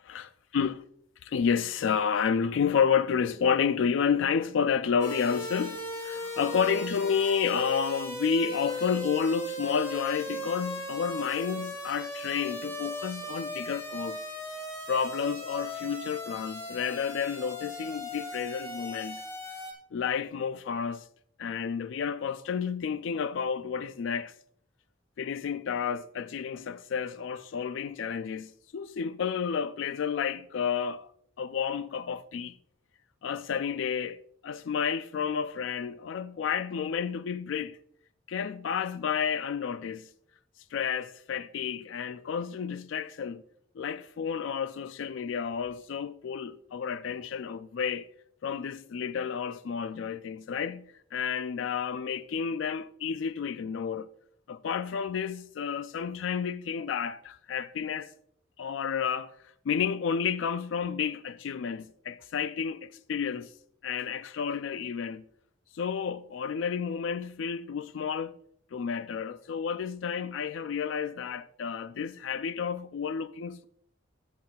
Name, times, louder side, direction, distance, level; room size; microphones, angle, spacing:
voice 1, 0.1-0.8 1.2-14.2 14.9-19.2 19.9-21.1 21.4-24.3 25.2-31.1 31.4-32.6 33.2-37.8 38.3-40.1 40.7-43.4 43.8-48.1 48.4-54.1 54.5-58.1 58.6-59.3 59.7-63.5 63.8-65.2 65.7-68.4 68.7-73.7, left 6 dB, 70° left, 0.4 m, -31 dB
sound 1, 5.0-19.7, left 1 dB, 15° left, 1.7 m, -37 dB
14.0 x 7.6 x 2.3 m
head